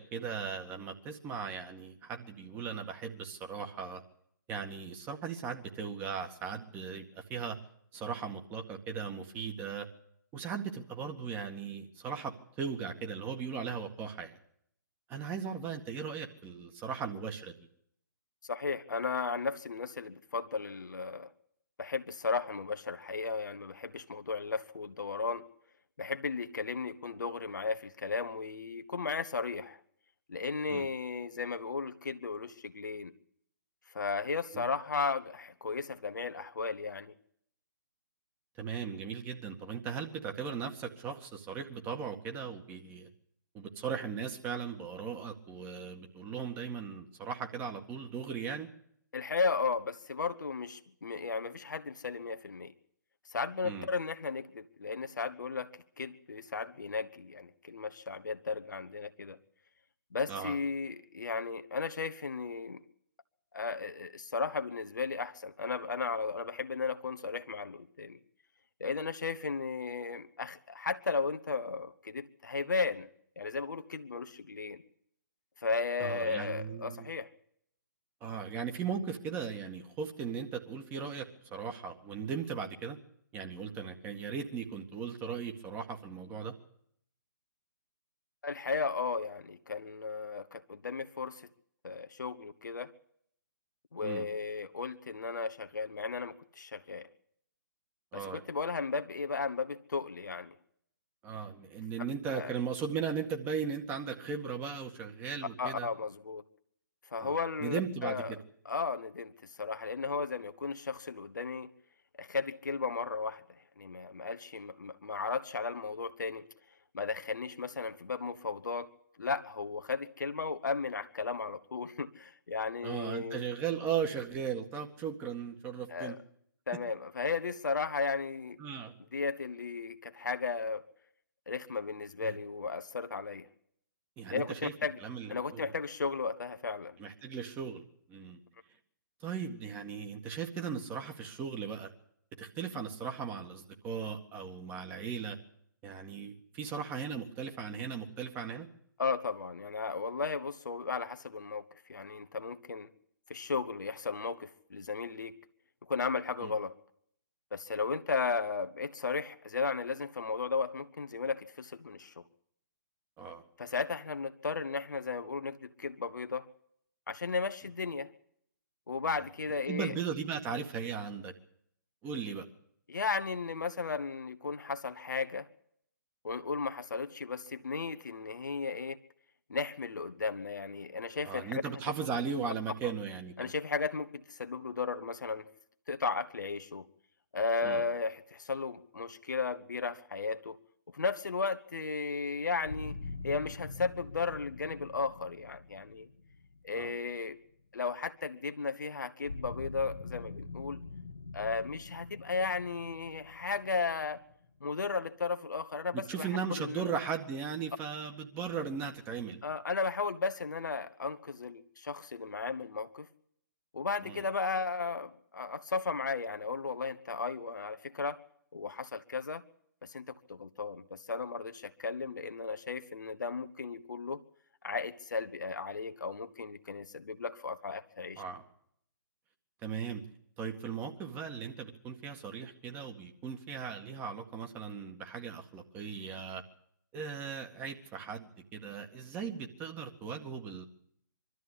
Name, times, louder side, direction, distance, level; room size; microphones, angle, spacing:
voice 1, 0.0-4.0 4.5-7.6 7.9-9.9 10.3-14.4 15.1-17.5 30.7-30.9 34.5-34.6 38.6-43.1 43.5-48.7 53.6-53.9 60.3-60.6 76.0-77.1 78.2-83.0 83.3-86.5 94.0-94.3 98.1-98.4 101.2-105.9 107.2-108.4 122.8-126.2 128.6-128.9 132.2-132.3 134.2-134.7 135.0-135.6 137.0-137.8 138.1-138.4 139.2-141.9 142.4-145.4 145.8-148.7 156.4-156.5 163.2-163.4 169.7-171.3 172.0-172.5 181.2-183.5 187.6-187.8 196.8-196.9 205.9-209.4 214.0-214.3 228.2-228.4 229.6-230.0 230.4-236.4 236.9-240.6, right 6 dB, 20° right, 2.0 m, -37 dB
voice 2, 18.5-21.3 21.8-25.4 26.0-29.8 30.3-33.1 33.9-37.1 49.1-52.7 53.3-59.4 60.1-62.8 63.5-68.2 68.8-73.1 73.4-74.8 75.6-77.3 88.4-91.4 91.8-92.9 93.9-97.1 98.1-100.5 102.3-102.5 105.6-106.4 107.1-108.3 108.6-111.7 112.2-113.4 113.8-116.5 116.9-118.9 119.2-123.4 125.9-126.2 126.7-128.6 129.1-130.8 131.5-133.5 134.3-135.0 135.3-137.0 149.0-151.6 151.9-152.9 153.3-155.3 155.8-156.7 157.5-162.1 163.6-166.5 167.1-168.1 168.9-169.9 172.9-175.5 176.2-179.0 179.5-181.8 183.4-185.5 185.9-186.9 187.3-190.6 190.9-193.0 193.2-196.1 196.6-197.4 197.7-200.8 201.3-204.2 204.6-206.9 209.4-213.1 213.7-218.2 218.5-219.4 219.8-224.2 224.6-228.2, left 4 dB, 65° left, 1.2 m, -35 dB
sound 1, 192.6-197.6 199.2-204.9, left 3 dB, 80° left, 1.9 m, -44 dB
23.5 x 13.0 x 8.5 m
figure-of-eight pair, 130°, 11 cm